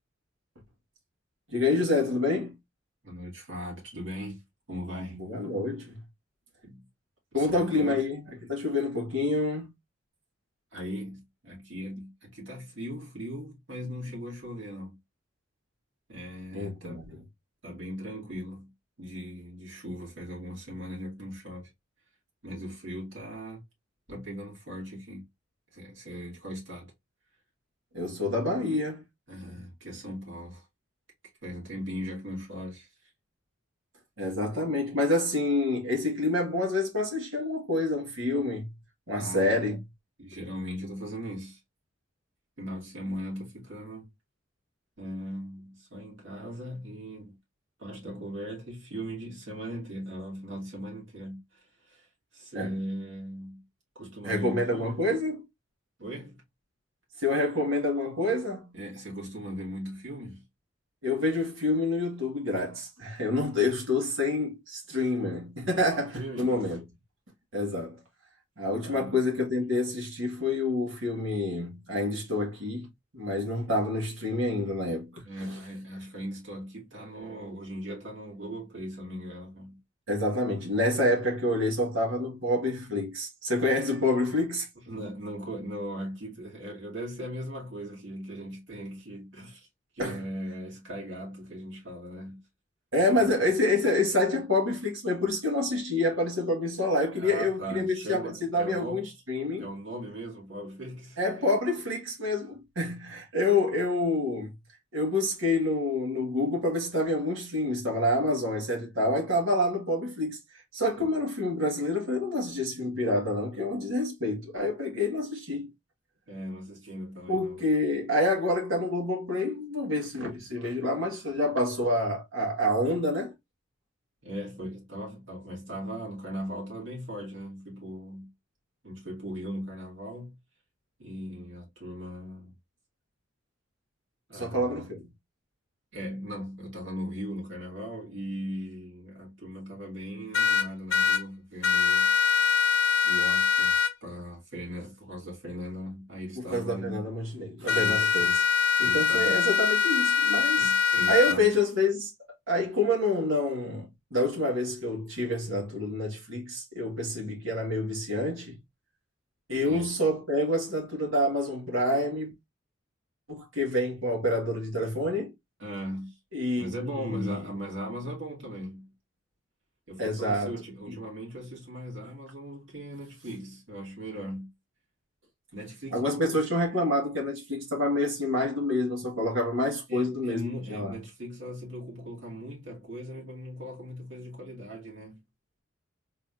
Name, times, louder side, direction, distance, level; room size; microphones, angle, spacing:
voice 1, 1.5-2.5 5.1-6.0 7.3-9.7 16.5-17.2 27.9-29.0 34.2-38.7 39.1-39.8 52.5-52.7 54.2-55.4 57.2-58.7 61.0-66.8 67.5-68.0 68.6-72.9 73.1-75.2 80.1-84.7 90.0-90.2 92.9-99.7 101.2-104.5 104.9-115.7 117.3-123.3 134.3-135.1 146.4-148.4 148.8-150.7 151.1-152.1 152.5-158.6 159.5-162.3 163.3-165.3 166.3-167.4 170.0-170.5 170.9-171.0 175.9-180.9, left 2 dB, 90° right, 1.7 m, -28 dB
voice 2, 3.0-4.4 4.7-5.2 6.6-6.9 7.3-8.0 10.7-15.0 16.1-17.0 17.6-18.7 19.0-21.7 22.4-23.6 24.1-25.3 25.7-26.9 29.3-30.7 31.4-32.9 39.2-39.8 40.2-41.6 42.6-44.1 45.0-47.4 47.8-52.1 52.3-53.6 53.9-55.0 56.0-56.4 58.7-60.4 65.7-65.9 66.1-66.6 68.8-69.2 75.2-79.8 84.9-89.7 89.9-92.4 93.1-93.3 97.2-99.1 99.6-101.2 111.0-111.1 116.3-117.6 124.2-128.3 128.8-130.4 131.0-132.5 134.3-134.9 135.9-142.1 143.0-147.0 147.8-148.1 148.8-149.4 150.6-151.6 159.6-159.9 165.6-166.2 166.6-168.9 169.9-174.5 175.5-176.4 179.9-185.2, equal, 75° right, 2.3 m, -39 dB
sound 1, 140.3-141.2 141.6-143.9 147.7-151.4, left 6 dB, 75° left, 0.7 m, -23 dB
3.9 x 3.1 x 2.5 m
head